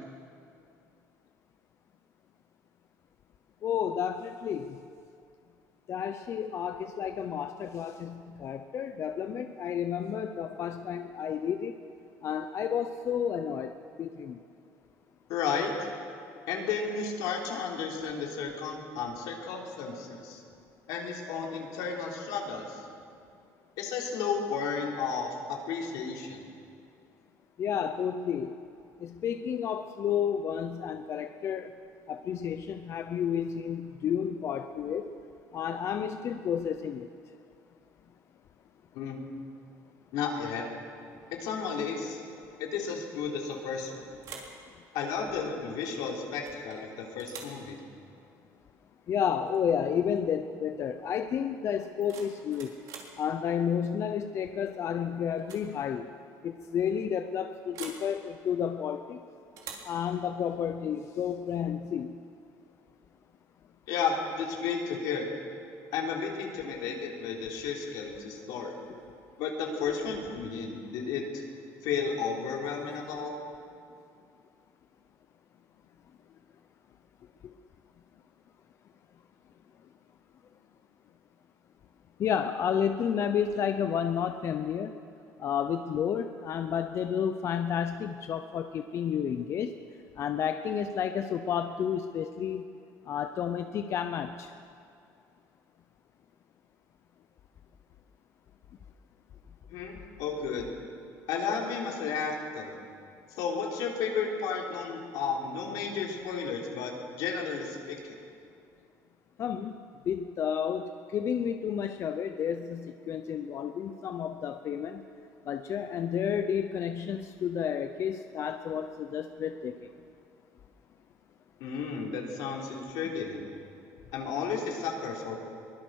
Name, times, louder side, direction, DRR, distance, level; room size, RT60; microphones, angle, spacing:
voice 1, 3.6-4.8 5.9-11.8 12.2-14.4 27.6-28.6 29.0-31.7 32.1-35.1 35.5-37.1 49.1-52.7 53.2-56.1 56.4-59.2 59.8-62.1 82.2-84.9 85.4-89.7 90.2-92.6 93.1-94.5 109.4-109.8 110.1-115.0 115.5-119.7, left 8 dB, 45° left, 8 dB, 0.8 m, -31 dB
voice 2, 15.3-15.9 16.5-20.4 20.9-22.8 23.8-26.4 38.9-39.2 40.1-40.7 41.3-42.2 42.6-44.0 44.9-47.8 63.9-65.3 65.9-68.8 69.4-71.4 71.8-73.4 99.7-100.7 101.3-102.8 103.4-108.2 121.6-123.4 124.1-125.4, left 5 dB, 85° left, 0 dB, 3.5 m, -33 dB
sound 1, 43.5-43.9 44.2-44.6 46.4-46.8 47.2-47.6 49.5-49.6 50.0-50.3 51.8-53.2 54.7-55.0 55.3-55.7 55.9-56.0 57.7-58.1 59.6-60.0, right 6 dB, 60° right, 3.7 m, -45 dB
23.0 x 20.0 x 6.5 m, 2.5 s
cardioid pair, 135°, 6 cm